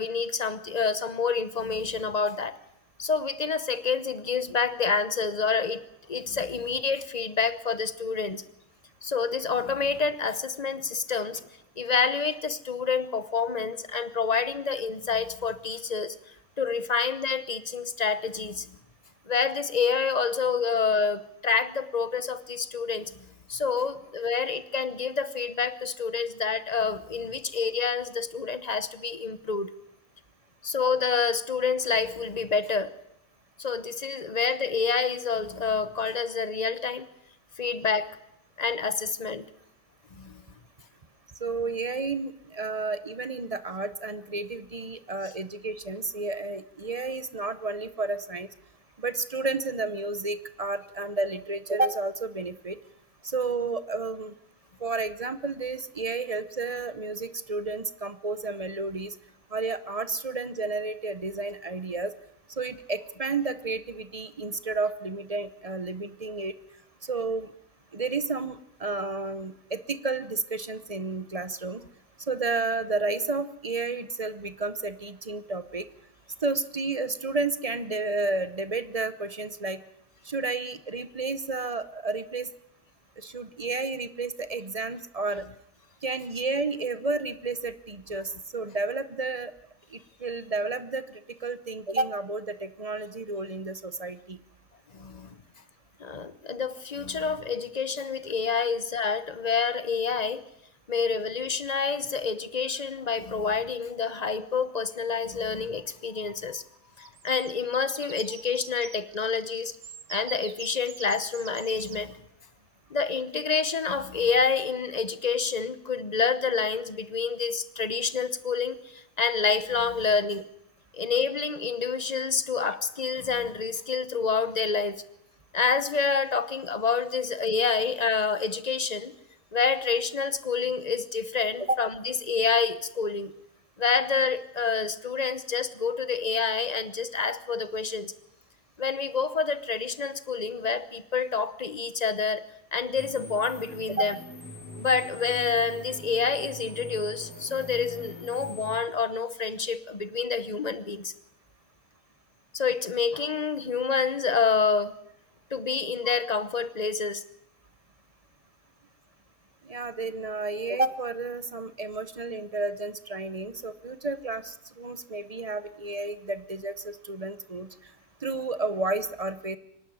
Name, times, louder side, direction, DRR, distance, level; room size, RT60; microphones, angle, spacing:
voice 1, 0.0-2.6 3.0-8.4 9.0-11.5 11.8-16.1 16.6-18.8 19.3-23.1 23.5-29.7 30.6-32.9 33.6-37.1 37.6-38.1 38.6-39.5 40.1-40.4 94.9-95.3 96.0-100.4 100.9-106.6 107.0-109.7 110.1-112.2 112.9-120.5 120.9-125.0 125.5-129.1 129.5-133.3 133.8-138.1 138.8-142.4 142.7-144.2 144.8-151.1 152.5-155.0 155.5-157.2, left 5 dB, 35° left, 13 dB, 1.0 m, -28 dB
voice 2, 41.4-48.5 49.0-52.8 53.2-54.3 54.8-59.2 59.5-62.1 62.6-66.6 67.0-67.5 67.9-71.8 72.3-75.9 76.4-79.8 80.3-82.5 83.2-85.4 86.0-89.5 89.9-94.4 144.0-144.1 159.6-167.7 168.2-169.6, right 3 dB, 30° right, 13 dB, 0.8 m, -31 dB
sound 1, 107.0-112.0, right 8 dB, 70° right, 1.3 m, -45 dB
sound 2, 142.9-148.8, equal, 15° left, 4.0 m, -43 dB
24.5 x 12.0 x 9.4 m, 0.80 s
omnidirectional pair, 1.4 m